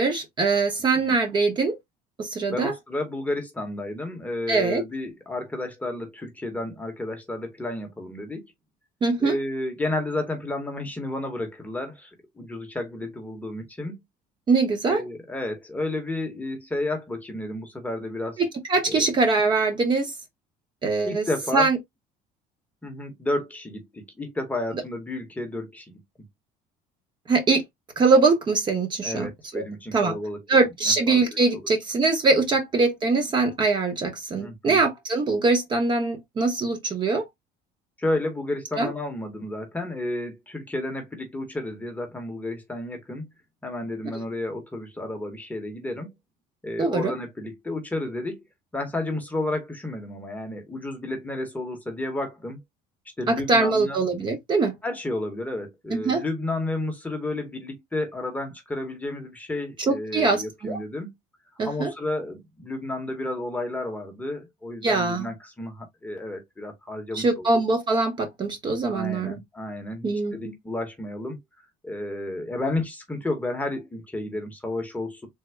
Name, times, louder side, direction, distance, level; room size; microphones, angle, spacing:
voice 1, 0.0-1.8 2.2-2.7 4.5-4.8 9.0-9.4 14.5-15.0 18.4-20.1 20.8-21.3 21.5-21.8 27.3-27.6 28.0-29.3 29.5-29.6 29.9-30.2 30.5-37.3 38.8-38.9 46.8-47.1 53.3-54.8 55.9-56.2 59.8-60.8 61.6-61.9 64.8-65.3 67.2-69.4 70.0-70.5, right 3 dB, 25° right, 0.7 m, -22 dB
voice 2, 2.5-8.5 9.2-14.0 14.9-18.4 18.9-19.1 21.0-21.7 22.8-26.0 29.0-31.2 31.5-31.6 34.4-34.8 38.0-43.3 43.6-46.1 46.6-48.4 48.7-52.6 53.2-54.0 54.8-61.1 61.6-67.5 68.9-75.3, left 2 dB, 10° left, 0.8 m, -32 dB
3.4 x 2.0 x 3.1 m
cardioid pair, 150°, 17 cm